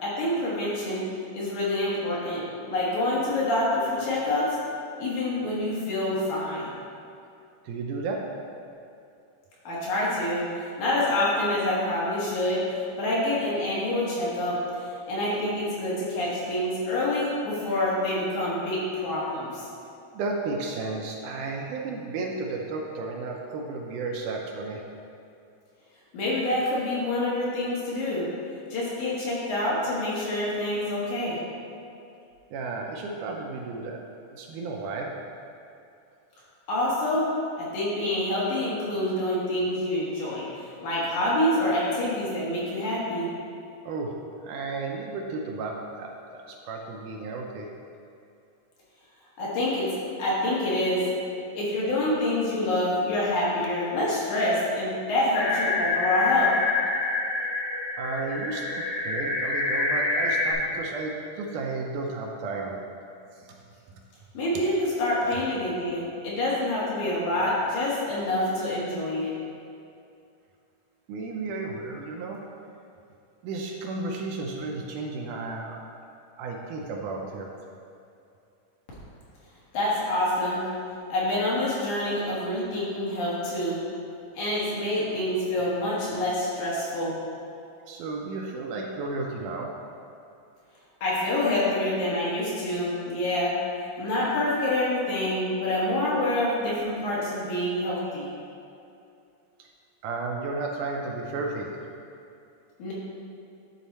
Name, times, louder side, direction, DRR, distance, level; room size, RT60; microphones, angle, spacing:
voice 1, 0.0-1.0 1.3-4.6 5.0-6.7 9.6-10.5 10.8-12.6 13.0-14.6 15.1-19.6 26.1-28.3 28.7-31.4 36.7-37.3 37.6-40.5 40.8-43.3 49.4-49.9 50.2-51.0 51.6-56.5 64.3-69.3 79.7-80.6 81.1-83.8 84.3-87.1 91.0-93.5 94.0-98.3 102.8-102.9, left 1 dB, 65° left, -7 dB, 2.9 m, -27 dB
voice 2, 7.6-8.2 17.7-17.9 20.1-24.8 32.5-34.0 34.3-35.1 43.9-44.1 44.4-47.7 58.0-62.8 63.3-63.5 71.1-72.4 73.4-75.8 76.4-77.5 87.9-89.7 99.6-99.7 100.0-101.7, right 3 dB, 75° right, 0 dB, 2.0 m, -33 dB
sound 1, 55.3-60.5, left 3 dB, 80° left, 2.6 m, -27 dB
11.0 x 3.9 x 4.1 m, 2.6 s
omnidirectional pair, 3.9 m